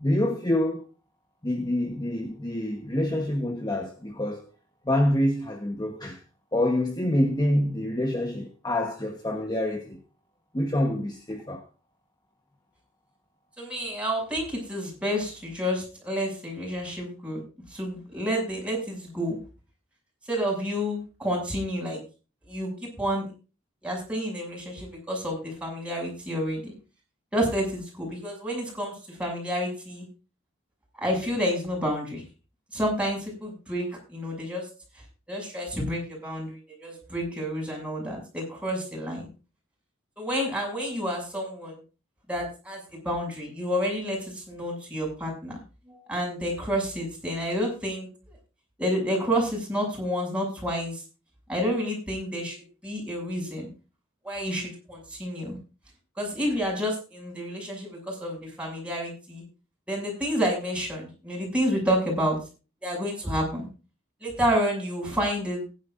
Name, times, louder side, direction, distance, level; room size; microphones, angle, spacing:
voice 1, 0.0-0.9 1.4-4.5 4.8-6.2 6.5-10.0 10.5-11.6, left 1 dB, 20° left, 1.2 m, -26 dB
voice 2, 13.6-17.4 17.7-19.4 20.3-22.0 22.5-23.3 23.8-26.7 27.3-30.0 31.0-32.2 32.7-34.7 34.9-39.3 40.2-41.8 42.3-45.6 45.9-48.1 48.8-51.0 51.5-52.6 52.8-53.7 54.2-55.6 56.2-59.4 59.9-62.4 62.8-63.7 64.2-65.7, equal, 5° right, 7.0 m, -29 dB
20.0 x 10.5 x 2.6 m
head